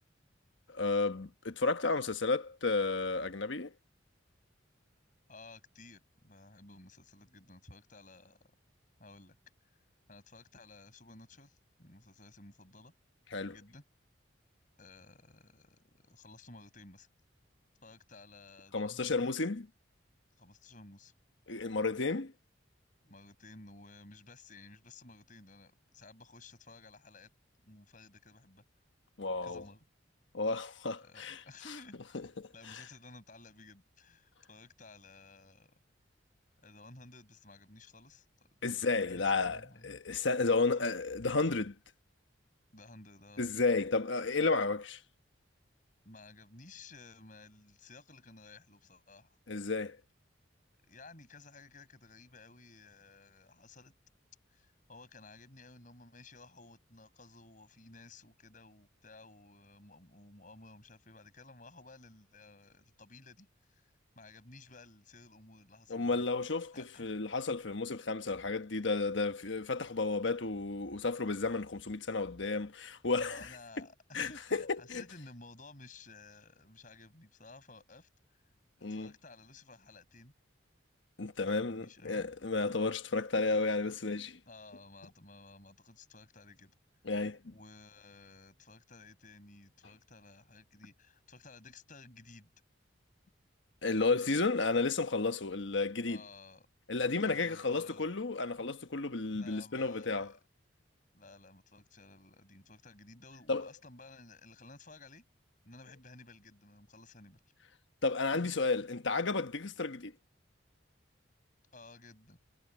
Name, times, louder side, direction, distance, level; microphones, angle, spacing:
voice 1, 0.7-3.7 13.3-13.6 18.7-19.6 21.5-22.3 29.2-29.6 30.3-31.4 32.1-32.8 38.6-41.7 43.4-45.0 49.5-50.0 65.9-73.5 74.1-75.0 78.8-79.1 81.2-84.4 87.0-87.6 93.8-96.2 96.9-100.3 103.5-103.7 108.0-110.1, left 3 dB, 70° left, 1.2 m, -32 dB
voice 2, 5.3-8.5 9.0-9.4 10.1-12.9 13.5-13.8 14.8-17.1 17.8-19.3 20.4-21.1 23.0-27.3 27.6-28.6 29.4-29.8 31.0-31.9 32.5-35.7 36.6-38.3 38.6-38.8 39.1-40.0 42.7-43.5 46.0-49.4 50.9-53.9 54.5-63.8 64.1-66.2 66.7-67.1 73.1-78.1 78.8-80.3 81.4-82.3 84.5-86.7 87.5-92.5 96.1-96.7 97.0-98.1 99.3-100.4 101.1-105.2 105.6-107.4 111.7-112.4, left 3 dB, 40° left, 6.7 m, -55 dB
head